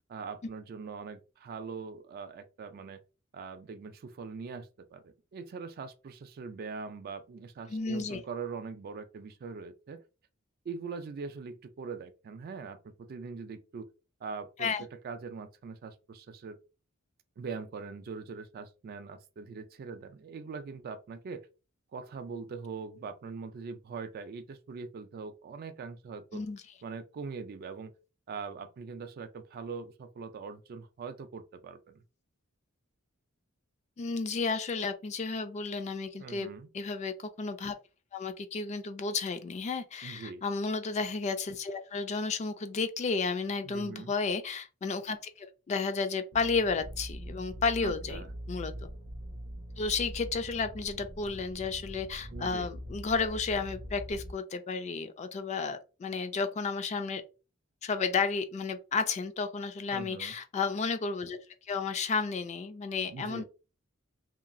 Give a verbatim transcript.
আ আপনার জন্য অনেক ভালো আ একটা মানে আ দেখবেন সুফল নিয়ে আসতে পারে। এছাড়া শ্বাস-প্রশ্বাসের ব্যায়াম বা শ্বাস উম জি। নিয়ন্ত্রণ করারও অনেক বড় একটা বিষয় রয়েছে। এগুলা যদি আসলে একটু করে দেখেন, হ্যাঁ? আপনি প্রতিদিন যদি একটু আ হ্যাঁ। প্রত্যেকটা কাজের মাঝখানে শ্বাস-প্রশ্বাসের ব্যায়াম করেন, জোরে, জোরে শ্বাস নেন, আস্তে ধীরে ছেড়ে দেন। এগুলা কিন্তু আপনাকে কথা বলতে হোক বা আপনার মধ্যে যে ভয়টা এটা সরিয়ে ফেলতে হোক অনেকাংশে হয়তো উম জি। মানে কমিয়ে দিবে এবং আ আপনি কিন্তু আসলে একটা ভালো সফলতা অর্জন হয়তো করতে পারবেন। উম জি, আসলে আপনি যেভাবে বললেন আমি কিন্তু হুম, এ হুম। এভাবে কখনো ভাবিনি বা আমাকে কেউ কিন্তু বোঝায়নি। হ্যাঁ? জি। আ মূলত দেখা গেছে যে আসলে জনসম্মুখ দেখলেই আমি না একদম হুম, হুম। ভয়ে মানে ওখান থেকে দেখা যায় যে পালিয়ে বেড়াচ্ছি এবং পালিয়েও আচ্ছা। যাই মূলত। তো সেই ক্ষেত্রে আসলে আপনি যেটা বললেন যে আসলে আ জি। ঘরে বসে আমি প্র্যাকটিস করতে পারি অথবা মানে যখন আমার সামনে সবাই দাঁড়িয়ে মানে আছেন তখন আসলে হুম, আমি হুম। আ মনে করব যে আসলে কেউ আমার সামনে নেই। মানে জি। এমন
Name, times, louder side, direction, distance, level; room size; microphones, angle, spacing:
voice 1, 0.1-3.0 3.3-10.0 10.6-13.9 14.2-14.7 15.0-16.6 17.4-21.5 21.9-26.4 26.8-27.9 28.3-32.0 36.2-36.7 40.0-40.4 43.6-44.1 47.8-48.3 52.3-52.7 59.9-60.3 63.1-63.4, right 5 dB, 45° right, 0.3 m, -42 dB
voice 2, 7.7-8.2 14.6-14.8 26.3-26.6 34.0-36.5 36.7-37.7 38.1-48.9 49.8-57.2 57.8-61.4 61.7-63.4, left 4 dB, 35° left, 0.3 m, -32 dB
sound 1, 46.3-54.3, equal, 80° left, 0.9 m, -43 dB
2.8 x 2.3 x 2.5 m
head